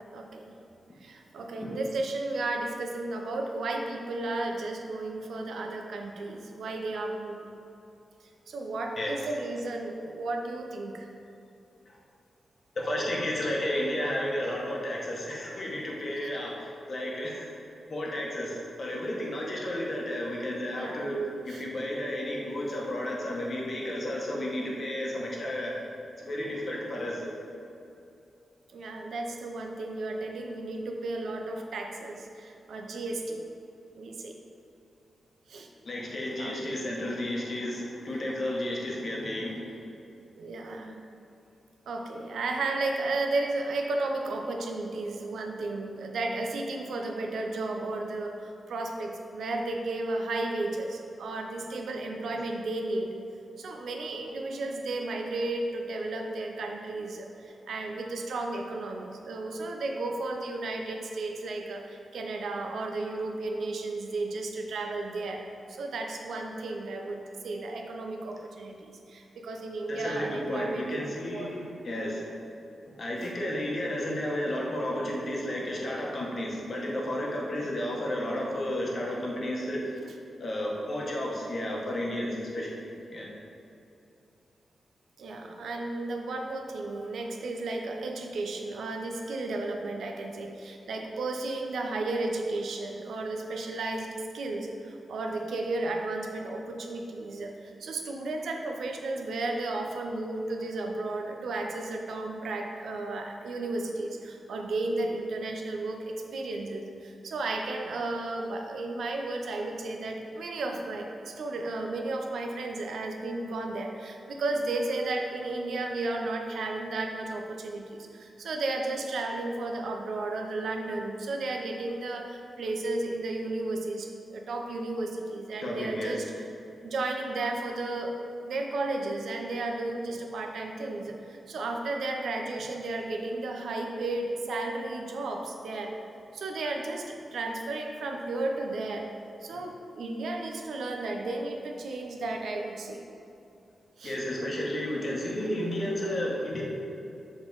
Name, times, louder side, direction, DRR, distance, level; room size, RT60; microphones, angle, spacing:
voice 1, 0.1-0.5 1.0-7.5 8.5-11.1 16.2-16.3 20.8-21.2 21.5-21.6 28.7-33.4 34.0-34.4 35.5-35.7 36.4-36.6 40.4-41.0 41.9-53.1 53.6-71.0 71.3-71.6 73.2-73.3 80.0-80.2 85.2-126.5 126.8-128.1 128.4-135.9 136.3-139.1 139.4-143.0 144.0-144.2, right 2 dB, 85° right, 2 dB, 0.6 m, -33 dB
voice 2, 12.8-17.5 17.9-21.2 21.4-25.7 26.2-27.3 35.9-39.5 69.9-72.2 73.0-79.9 80.4-83.3 125.6-126.1 144.0-146.6, left 1 dB, 40° left, -3 dB, 1.0 m, -32 dB
6.9 x 3.9 x 3.9 m, 2.7 s
wide cardioid pair, 145°, 0 cm